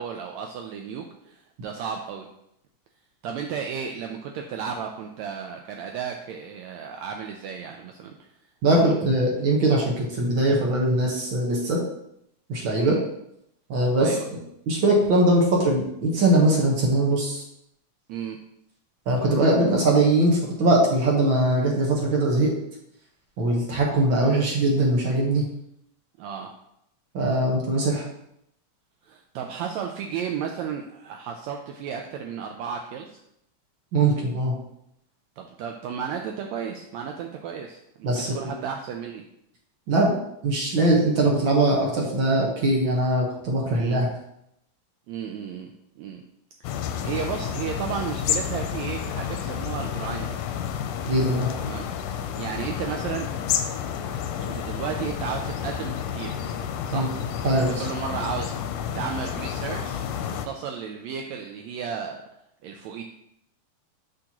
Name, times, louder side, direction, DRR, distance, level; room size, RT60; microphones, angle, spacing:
voice 1, 0.0-2.3 3.2-8.1 8.7-9.0 12.8-13.0 14.0-14.3 18.1-18.4 26.2-26.5 29.0-33.2 35.4-39.2 43.7-44.0 45.1-46.2 46.6-50.4 51.6-51.9 52.4-53.3 54.4-56.6 56.8-57.1 57.8-58.7 58.9-60.0 60.4-62.2 62.6-63.0, right 7 dB, 85° right, 2 dB, 1.5 m, -33 dB
voice 2, 8.6-11.8 12.5-13.0 13.7-14.4 14.7-17.4 19.1-22.5 23.4-25.4 27.1-28.0 33.9-34.5 38.0-38.6 39.9-40.1 40.4-44.1 51.1-51.5 56.9-57.1 57.4-57.8, right 1 dB, 60° right, -2 dB, 1.3 m, -21 dB
sound 1, 46.6-60.5, left 8 dB, 85° left, 2.1 m, -30 dB
6.5 x 6.0 x 2.9 m, 0.78 s
omnidirectional pair, 3.7 m